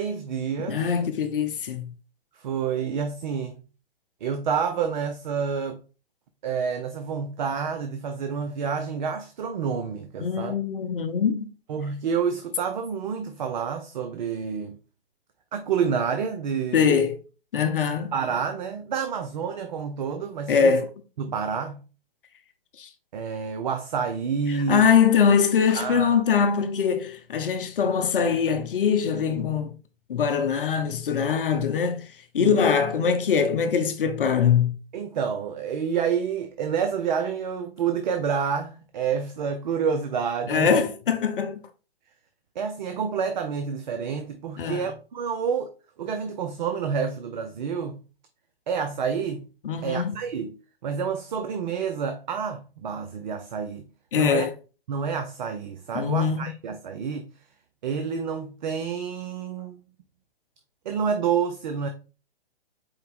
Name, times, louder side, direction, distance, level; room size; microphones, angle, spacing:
voice 1, 0.0-0.8 2.3-3.6 4.2-5.8 6.4-10.5 11.7-14.8 15.5-17.0 18.1-20.8 21.2-21.8 23.1-25.0 25.8-26.2 32.4-32.6 34.9-40.8 42.6-45.7 46.0-48.0 48.7-49.5 49.8-53.8 54.1-54.5 54.9-57.3 57.8-59.8 60.8-61.9, right 6 dB, 50° right, 0.5 m, -28 dB
voice 2, 0.7-1.9 10.2-11.5 16.7-17.2 17.5-18.1 20.5-20.9 22.8-22.9 24.7-29.7 30.1-34.8 40.5-41.6 44.6-44.9 49.6-50.1 54.1-54.5 55.9-56.4, left 6 dB, 60° left, 0.7 m, -22 dB
4.6 x 2.9 x 3.5 m
figure-of-eight pair, 130°, 30 cm